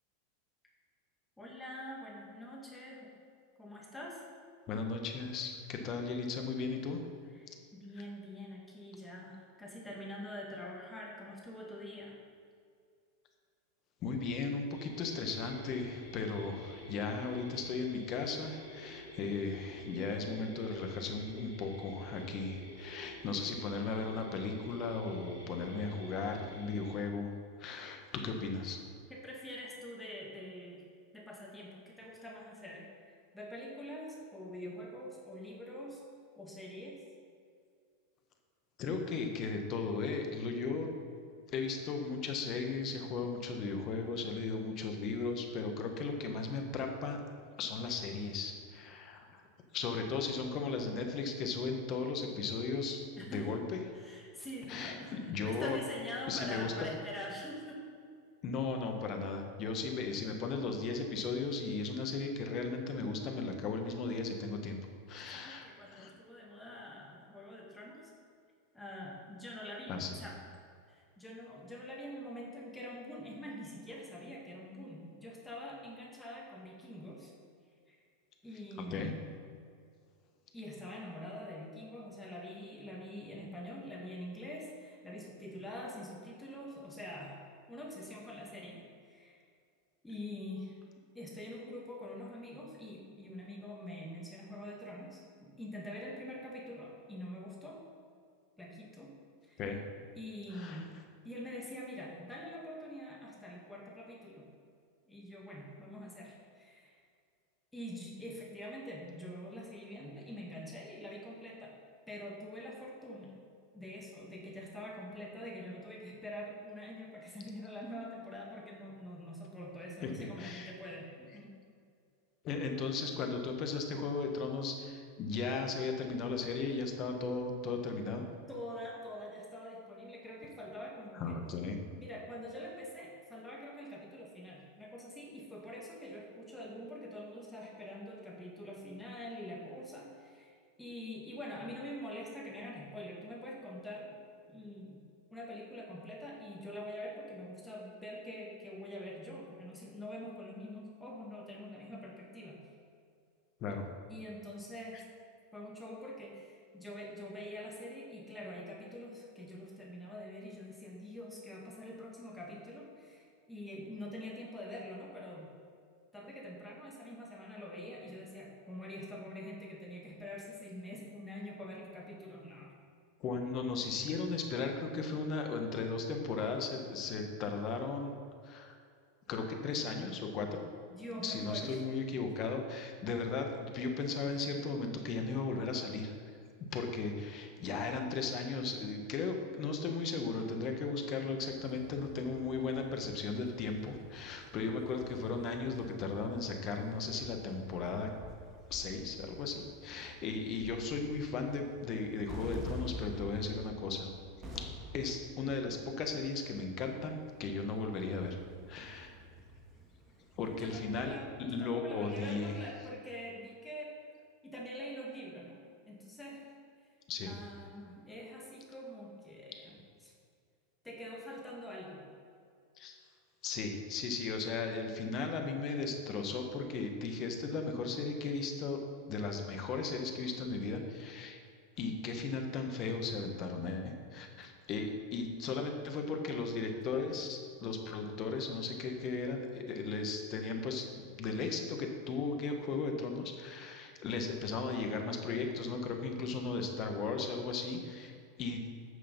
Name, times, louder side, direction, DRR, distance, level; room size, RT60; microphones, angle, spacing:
voice 1, 1.4-3.1 3.6-4.3 7.3-12.1 29.1-30.8 31.1-36.0 36.3-37.0 53.2-53.6 53.9-57.9 65.2-68.1 68.7-70.4 70.9-77.3 77.9-78.0 78.4-79.3 80.5-87.4 87.7-89.5 90.0-90.7 91.1-97.8 98.6-99.2 99.4-99.6 100.2-100.9 101.2-104.5 105.1-107.0 107.7-111.8 112.1-113.3 113.7-121.5 128.5-131.4 132.0-144.2 144.5-145.0 145.3-152.6 154.1-155.1 155.5-165.5 166.1-172.7 180.9-181.8 210.4-214.0 214.4-216.5 217.2-219.8 220.0-220.1 220.8-222.0, left 1 dB, 10° left, -3 dB, 2.1 m, -45 dB
voice 2, 4.7-7.0 14.0-27.3 27.6-28.8 38.8-40.9 41.5-47.2 47.6-49.4 49.7-53.8 54.7-55.8 56.3-56.7 58.4-64.8 65.1-66.1 69.9-70.2 78.9-79.1 99.6-99.8 100.5-100.8 120.0-120.7 122.4-128.2 131.1-131.8 153.6-153.9 154.9-155.0 173.2-178.1 178.4-178.7 179.3-180.7 181.2-186.1 186.6-198.1 198.7-204.1 204.9-208.4 208.7-209.1 210.4-211.1 211.4-212.6 217.1-217.3 222.8-223.0 223.4-228.8 229.1-231.4 231.8-248.1 248.4-248.6, left 4 dB, 40° left, 4 dB, 1.5 m, -36 dB
sound 1, 14.7-27.0, left 1 dB, 85° left, 2.4 m, -49 dB
sound 2, 191.4-211.2, left 1 dB, 25° right, 2.3 m, -49 dB
9.6 x 6.6 x 5.4 m, 2.2 s
hypercardioid pair, 95°, 0 cm